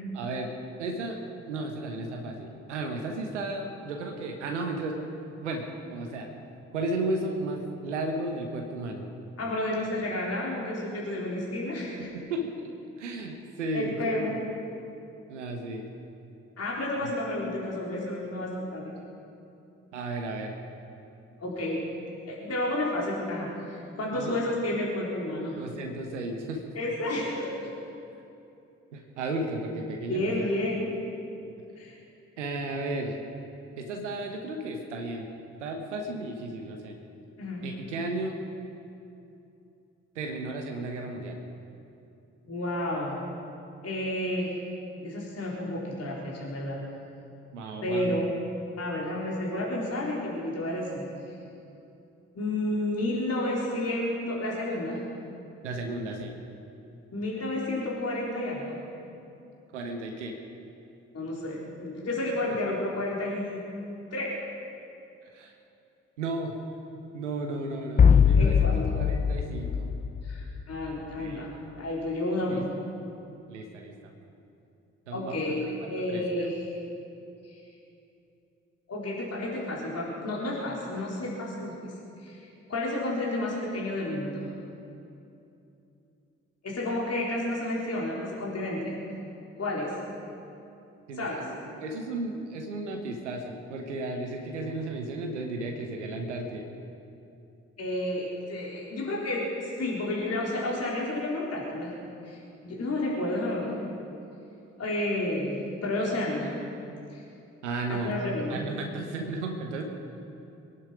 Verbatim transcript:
A ver, esa, no, esa también está fácil. Ah, no, esa sí está, yo creo que, ah, no, mentiras. Bueno, como sea. ¿Cuál es el hueso más largo del cuerpo humano? Ah, pero de que se llega largo, que eso yo estudié medicina. El Sí, fémur. ah, sí. Ah, pero te voy a hacer una preguntita sobre eso, no vas a saber. A ver, a ver. Ok, eh, te lo voy a poner fácil porque, ajá. ¿Cuántos Ajá, huesos tiene el cuerpo humano? doscientos seis. Esa- Adulto, porque pequeño no Bien, sé. bien. Eh, a ver, esta está, yo creo que está bien. Está fácil y difícil, no sé. ¿En qué año terminó la Segunda Guerra Mundial? Wow. Eh, esa sí se me fue un poquito la fecha, en verdad. Vamos, vamos. Pero, a ver, déjame pensar. Voy a pensar y te, y te voy a decir. Mm, mil novecientos, la segunda, La segunda, sí. mil novecientos cuarenta y algo. ¿Cuarenta y qué? No, no sé. Yo sé que cuarenta y algo, pero cuarenta y tres. No, no, no, no, no. Mil ¿En novecientos cuánto? cuarenta y cinco. Ah, ay, no. Ay, pues llevo una menos. Listo, listo, listo. Entonces, Ok. vamos cuatro, cuatro, tres, creo. eh, ok, este, fa- este es fácil. pa- No, no es fácil. No sé si es fácil o difícil. ¿Cuál es el continente más pequeño del mundo? Ese como que casi no se menciona, ese continente. ¿Cuál es? Tienes- ¿Sabes? Eso es un, es una pistazo, porque al decir que casi no se menciona, entonces diría que sería la Antártida. Eh, te- yo creo que sí, porque yo- o sea, o sea, ya se en Antártida. Yo no me recuerdo, déjame ver. Eh, pero es Oceanía. Ah, Hazme no. la Ah, pregunta. no, entonces no. Entonces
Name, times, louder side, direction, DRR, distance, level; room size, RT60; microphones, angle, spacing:
voice 1, 0.1-0.5 0.8-1.2 1.5-5.0 5.4-5.6 5.9-6.3 6.7-9.0 12.0-12.7 13.0-14.3 15.3-15.9 19.9-20.5 24.1-24.4 25.6-26.6 28.9-30.5 32.4-33.1 33.8-35.3 35.6-37.0 37.6-38.4 40.1-41.4 47.5-48.3 55.6-56.3 59.7-60.3 65.3-65.5 66.2-66.5 67.1-69.9 71.2-71.4 72.5-72.6 73.5-74.1 75.1-75.6 76.1-76.2 91.1-91.4 91.8-96.6 107.6-108.1 108.5-109.8, right 2 dB, 85° right, 3 dB, 1.2 m, -34 dB
voice 2, 9.4-12.1 13.7-14.4 16.6-18.9 21.4-21.9 22.3-25.6 26.7-27.5 30.1-31.0 31.8-32.0 37.4-37.7 42.4-43.2 43.8-44.6 45.0-46.8 47.8-48.3 48.8-51.1 52.3-55.0 57.1-58.8 61.1-63.6 64.1-64.3 68.3-68.9 70.2-72.7 75.1-76.8 77.4-77.6 78.9-81.9 82.2-84.5 86.6-88.9 89.6-90.0 91.1-91.4 97.8-102.0 102.2-103.8 104.8-106.6 107.1-107.2 108.0-108.6, left 1 dB, 45° left, -4 dB, 3.9 m, -31 dB
sound 1, 68.0-70.9, left 7 dB, 25° left, 0.4 m, -21 dB
24.0 x 11.0 x 5.1 m, 2.7 s
figure-of-eight pair, 40°, 35 cm